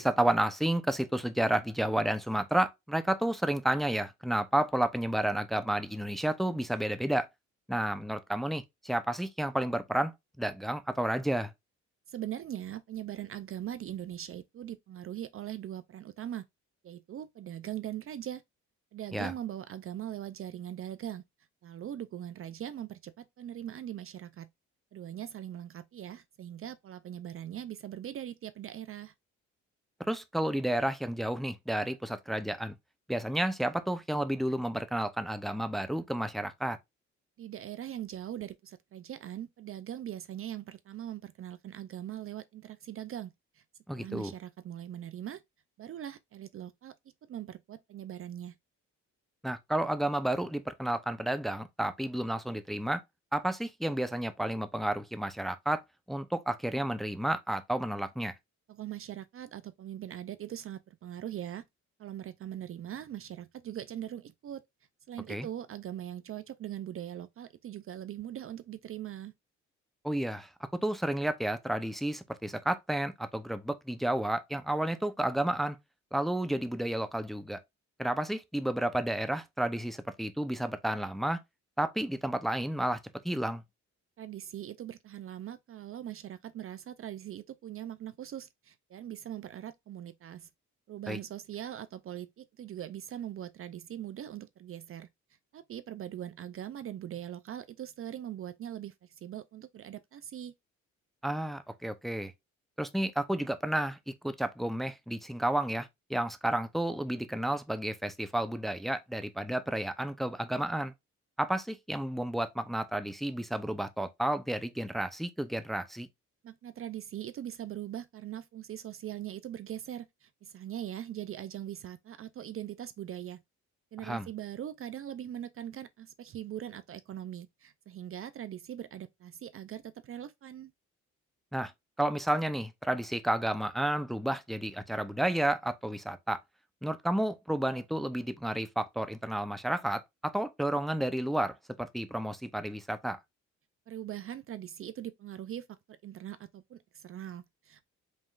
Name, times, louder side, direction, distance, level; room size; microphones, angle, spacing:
voice 1, 0.0-7.3 7.7-10.1 10.4-11.5 19.1-19.3 30.1-32.8 33.1-36.8 43.9-44.3 49.4-53.0 53.3-55.8 56.1-58.3 65.3-65.5 70.0-70.5 70.8-75.8 76.1-77.6 78.0-81.4 81.8-83.0 83.2-83.6 91.1-91.2 101.2-102.3 102.8-110.9 111.4-116.1 124.0-124.3 131.5-131.7 132.0-136.4 136.8-143.2, right 1 dB, ahead, 0.6 m, -31 dB
voice 2, 12.1-16.5 16.8-18.4 18.9-21.2 21.6-24.5 24.9-29.1 37.4-43.6 43.9-45.4 45.8-46.9 47.3-48.6 58.7-61.6 62.0-64.6 65.1-69.3 84.2-90.5 90.9-95.1 95.5-98.9 99.2-100.5 116.4-123.4 123.9-130.7 143.9-147.8, right 11 dB, 45° right, 0.4 m, -41 dB
5.2 x 3.6 x 2.4 m
cardioid pair, 90°, 30 cm